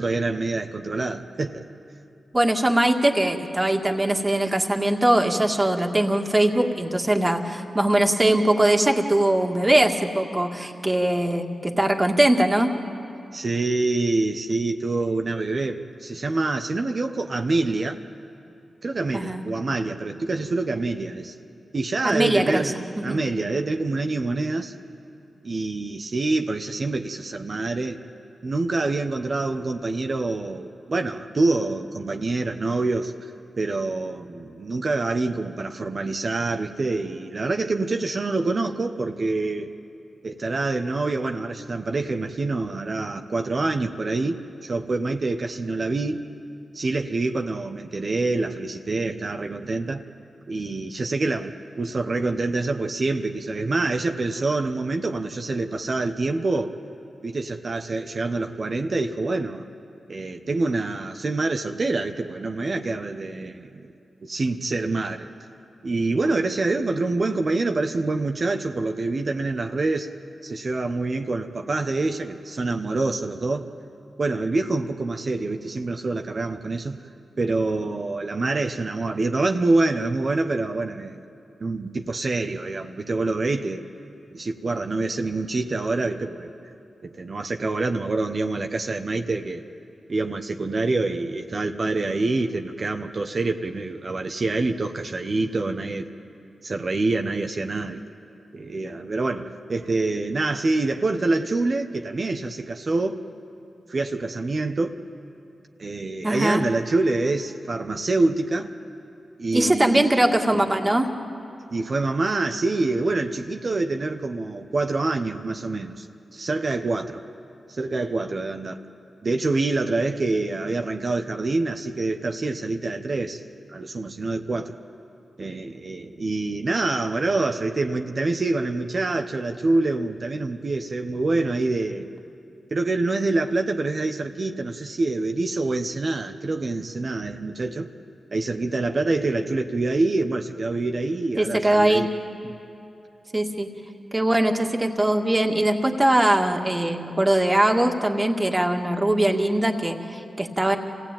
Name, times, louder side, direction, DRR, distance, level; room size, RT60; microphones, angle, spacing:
voice 1, 0.0-1.7 13.3-18.0 18.8-21.3 21.7-24.7 25.4-28.0 28.4-33.3 33.6-39.7 40.2-46.2 46.7-50.0 50.5-56.8 57.2-59.7 60.1-63.9 64.2-65.3 65.8-70.1 70.4-73.7 74.2-77.0 77.4-81.2 81.6-83.8 84.3-86.5 87.0-89.6 90.1-96.1 96.6-98.0 98.5-103.2 103.9-105.0 105.8-108.7 109.4-110.3 111.7-116.1 116.3-117.2 117.7-118.8 119.2-123.4 123.7-124.7 125.4-132.1 132.7-137.9 138.3-142.1, right 3 dB, 55° right, 5 dB, 1.1 m, -26 dB
voice 2, 2.3-12.7 19.1-19.4 22.0-23.2 106.2-106.6 109.5-111.1 141.4-142.1 143.3-143.7 144.1-150.8, right 1 dB, 25° right, 2 dB, 2.1 m, -21 dB
27.0 x 16.5 x 9.0 m, 2.7 s
supercardioid pair, 40°, 0 cm